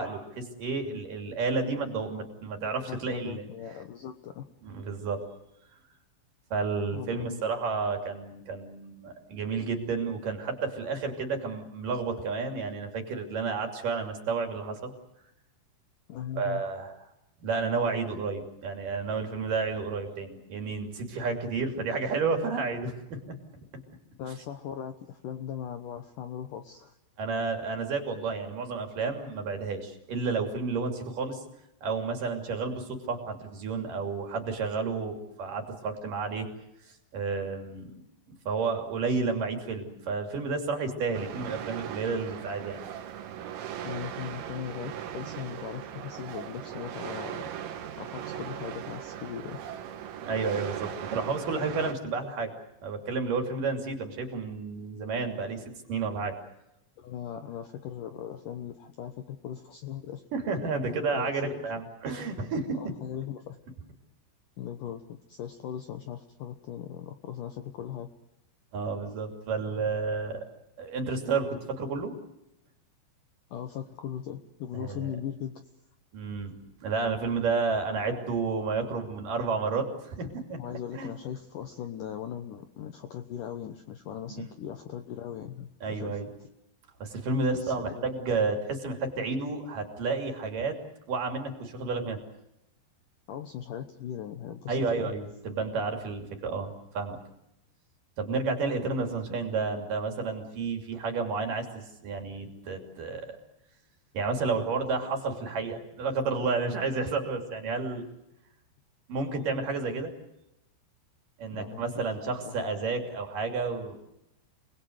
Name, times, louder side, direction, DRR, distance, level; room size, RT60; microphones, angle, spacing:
voice 1, 0.0-3.4 4.6-5.2 6.5-14.9 16.4-16.9 17.4-23.4 27.2-31.4 31.8-36.5 37.1-38.0 38.3-42.8 50.2-52.5 52.8-56.4 60.3-62.9 68.7-70.4 70.8-72.1 74.7-75.1 76.1-80.6 80.9-81.1 84.3-84.4 85.8-86.3 87.0-90.8 91.1-92.2 94.7-97.2 98.2-103.4 104.1-108.1 109.1-110.1 111.4-114.0, right 4 dB, 50° right, 4 dB, 4.2 m, -31 dB
voice 2, 2.9-4.5 6.9-7.5 16.1-16.7 24.2-27.0 43.8-47.5 48.0-49.7 57.0-60.2 61.1-61.6 62.8-63.6 64.6-68.1 73.5-75.6 80.6-86.2 87.5-88.1 93.3-95.1 111.5-112.0 112.4-112.7, left 9 dB, 70° left, 7 dB, 2.1 m, -39 dB
sound 1, 41.1-51.9, right 10 dB, 80° right, 4.1 m, -39 dB
29.0 x 20.5 x 8.0 m, 0.87 s
omnidirectional pair, 5.3 m